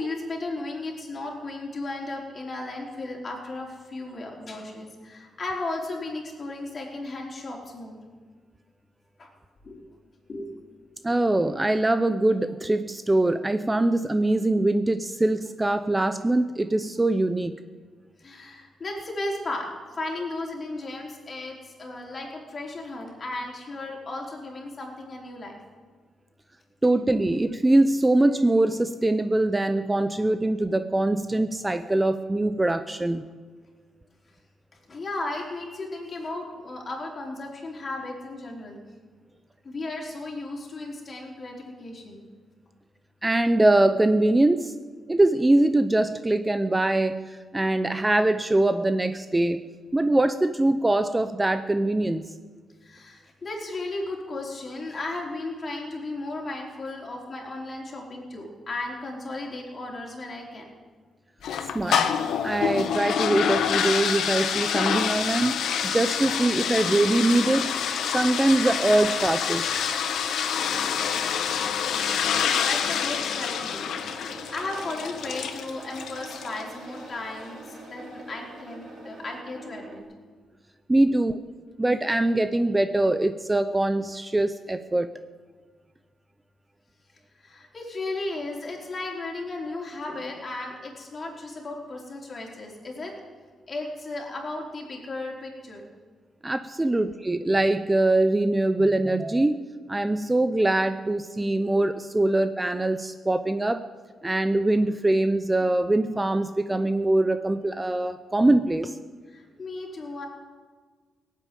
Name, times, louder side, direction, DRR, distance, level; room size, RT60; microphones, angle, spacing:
voice 1, 0.0-8.0 9.2-9.3 9.6-9.8 10.3-10.5 18.2-25.5 34.9-38.8 39.6-42.2 52.8-60.7 72.5-73.9 74.1-80.0 87.4-93.1 93.7-95.8 96.8-97.0 109.3-110.3, left 2 dB, 40° left, -1 dB, 4.2 m, -35 dB
voice 2, 11.0-17.5 26.8-33.2 43.2-44.7 45.1-49.6 49.9-52.3 61.7-62.0 62.4-67.7 68.1-69.7 80.9-81.3 81.8-85.1 96.4-99.6 99.9-103.9 104.2-109.0, right 2 dB, 15° right, 10 dB, 0.6 m, -23 dB
sound 1, 61.4-76.7, left 8 dB, 80° left, 1.1 m, -27 dB
sound 2, 65.0-80.0, right 2 dB, 40° right, 3.5 m, -44 dB
17.5 x 8.4 x 9.1 m, 1.5 s
cardioid pair, 90°, 0 cm